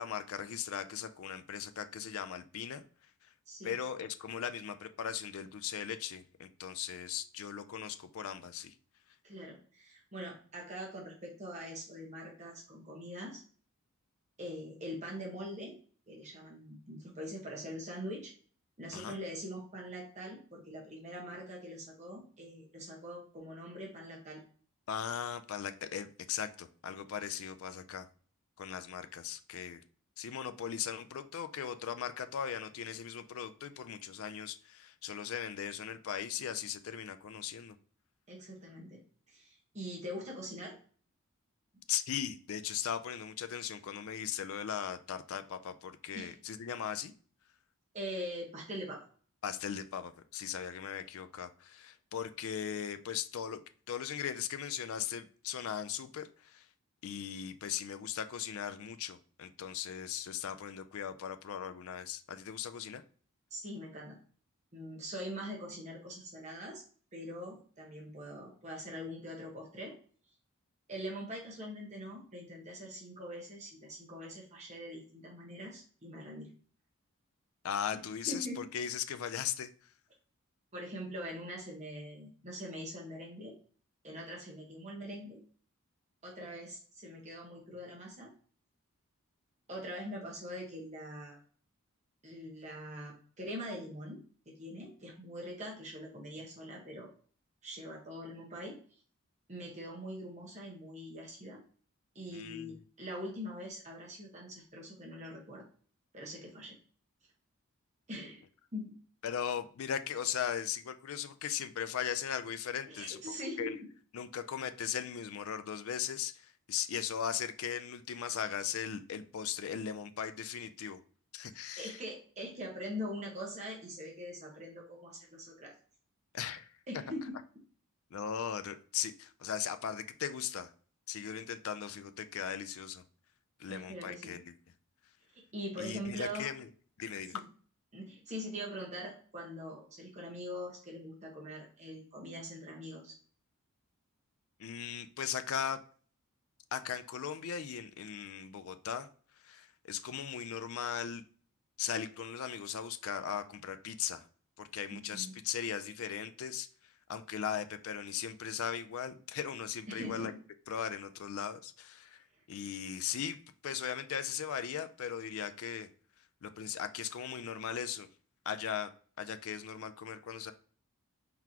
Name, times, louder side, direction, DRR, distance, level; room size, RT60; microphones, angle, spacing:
voice 1, 0.0-2.8 3.6-8.7 18.9-19.2 24.9-28.1 28.6-29.8 30.2-37.8 41.9-47.1 49.4-53.6 53.9-56.7 57.0-63.0 77.6-79.7 102.3-102.8 109.2-113.8 114.1-121.0 121.3-122.0 126.3-126.7 128.1-130.7 131.1-133.0 133.6-134.5 135.8-136.7 137.0-137.4 144.6-145.8 146.7-149.1 149.4-151.2 151.8-154.3 154.6-156.7 157.1-160.3 160.7-163.4 163.6-165.9 166.4-168.1 168.5-168.9 169.2-170.5, left 8 dB, 70° left, 11 dB, 0.4 m, -38 dB
voice 2, 9.2-13.4 14.4-15.8 16.1-18.3 18.8-24.4 38.3-39.0 39.3-40.8 46.1-46.3 47.9-49.0 63.5-64.2 64.7-66.8 67.1-70.0 70.9-76.5 78.3-78.7 80.7-83.5 84.0-85.4 86.2-88.3 89.7-91.4 92.2-97.1 97.6-98.8 99.5-101.6 102.1-105.6 106.1-106.7 108.1-108.4 108.7-108.9 112.9-113.9 121.8-125.7 126.9-127.3 133.7-134.3 135.5-136.5 137.3-137.4 137.9-143.2 154.9-155.3 159.9-160.4, equal, 30° right, -2 dB, 1.3 m, -43 dB
4.6 x 3.9 x 2.8 m, 0.43 s
head